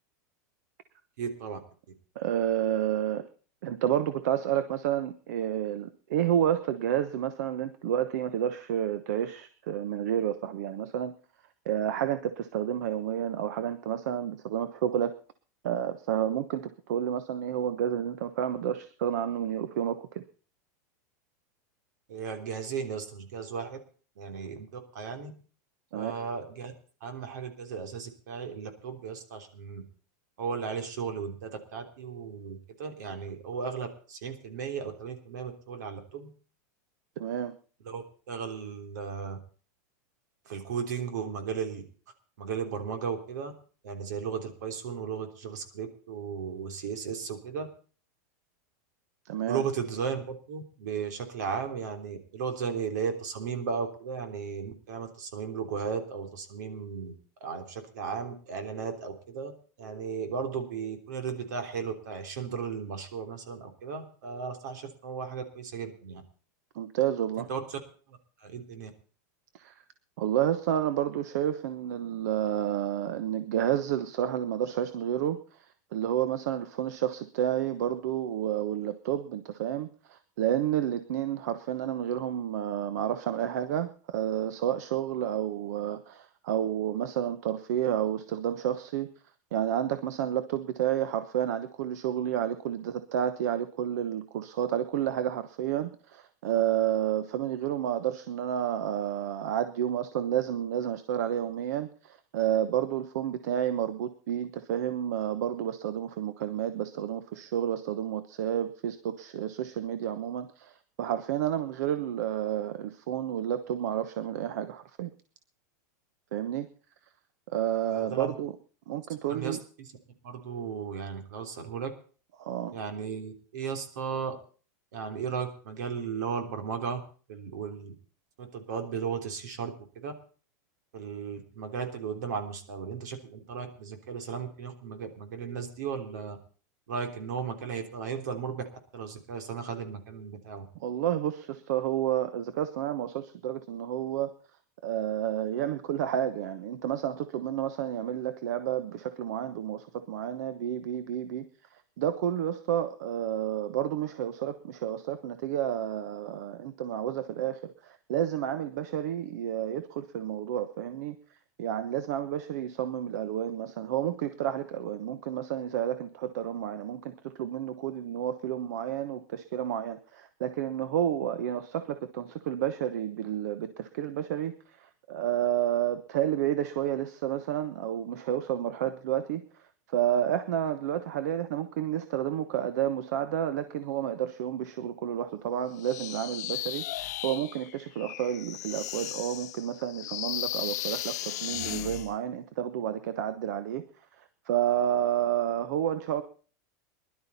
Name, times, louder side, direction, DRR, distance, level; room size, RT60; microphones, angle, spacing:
voice 1, 1.2-1.6 22.1-23.8 24.2-25.3 25.9-26.7 27.0-29.8 30.4-36.3 37.8-39.4 40.5-41.8 42.4-43.5 43.8-47.7 49.5-57.1 57.4-59.5 59.8-66.2 67.5-67.8 68.1-68.9 117.9-118.3 119.3-119.9 120.2-121.9 122.7-124.4 124.9-127.0 127.3-127.9 128.4-130.1 130.9-136.4 136.9-138.6 138.9-140.7, right 6 dB, 85° right, 6 dB, 3.3 m, -35 dB
voice 2, 2.1-3.3 3.6-11.1 11.6-15.1 15.6-20.2 25.9-26.1 37.2-37.5 49.2-49.6 66.7-67.5 69.5-69.7 70.2-75.4 75.9-89.1 89.5-115.1 116.3-116.7 117.5-118.5 118.9-119.6 122.4-122.8 140.8-144.3 144.8-151.5 152.0-161.2 161.6-179.4 179.9-193.8 194.5-196.2, right 10 dB, 70° right, 11 dB, 1.0 m, -30 dB
sound 1, 185.8-192.1, left 15 dB, 70° left, 0.8 m, -36 dB
21.0 x 12.0 x 4.1 m, 0.40 s
supercardioid pair, 170°, 9 cm